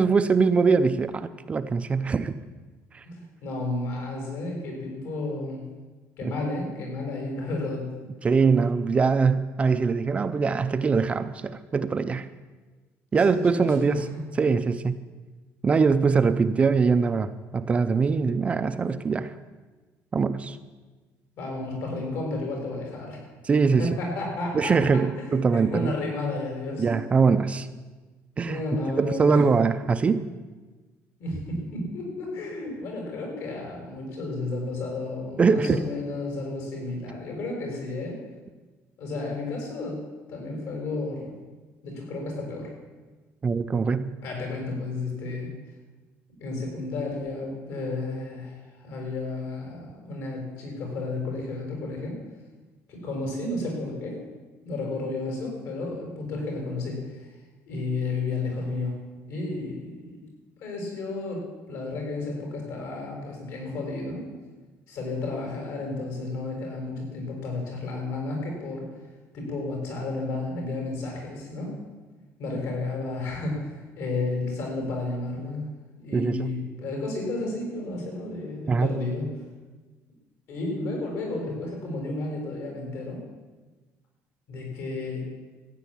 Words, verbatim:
Fue ese mismo día, dije, ah, qué la canción. No más, ¿eh? Qué tipo, qué mal, ¿eh? Qué mal ahí, la verdad. Sí, no, pues ya, ahí sí le dije, no, pues ya, hasta aquí lo dejamos, ya, vete por allá. Ya después unos días, sí, sí, sí. No, ya después se arrepintió y ella andaba atrás de mí y, ah, sabes que ya, vámonos. Vamos, para el rincón, pero igual te voy a dejar. Sí, sí, sí. Justamente, Una ¿no? rimada de adiós. Ya, vámonos. No, ¿Qué te ha no, pasado algo no. a- así? Bueno, creo que a muchos les ha pasado más o menos algo similar. Yo creo que sí, ¿eh? O sea, en mi caso también fue algo, de hecho creo que hasta peor. A ver, ¿cómo fue? Ah, te cuento, pues, este, en secundaria eh, había una chica fuera del colegio, de otro colegio, que conocí, no sé por qué, no recuerdo bien eso, pero el punto es que la conocí y ella vivía lejos mío. Y pues yo, la verdad que en esa época estaba pues bien jodido. Salía a trabajar, entonces no me quedaba mucho tiempo para charlar, nada más que por tipo WhatsApp, le enviaba, le enviaba mensajes, ¿no? Me recargaba el saldo para llamarla Sí, sí, sí. y eh, cositas así que uno hace, ¿no? De, de Ajá. perdido. Y luego, luego, después de como de un año todavía me entero de que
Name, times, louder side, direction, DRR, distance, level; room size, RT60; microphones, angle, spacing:
voice 1, 0.0-2.4 2.9-3.0 6.2-6.3 8.2-12.3 13.1-14.1 14.4-15.0 15.6-19.3 20.1-20.6 23.4-23.9 24.5-25.9 26.8-27.7 28.4-28.6 29.0-30.3 35.4-35.8 43.4-44.1 76.1-76.5 78.7-78.9, right 5 dB, 20° right, 10 dB, 0.5 m, -22 dB
voice 2, 3.0-5.6 6.2-7.8 13.3-14.0 15.7-15.8 21.4-23.2 23.8-26.9 28.5-29.4 31.2-38.2 39.0-40.0 40.3-41.3 41.8-42.7 44.2-45.5 46.4-52.2 52.9-54.2 54.6-57.3 57.7-59.0 59.3-60.2 60.6-64.3 64.9-68.9 69.3-71.7 72.4-75.7 76.0-79.3 80.5-83.2 84.5-85.3, left 2 dB, 65° left, 0 dB, 6.0 m, -32 dB
14.0 x 9.1 x 8.4 m, 1.3 s
cardioid pair, 165°, 6 cm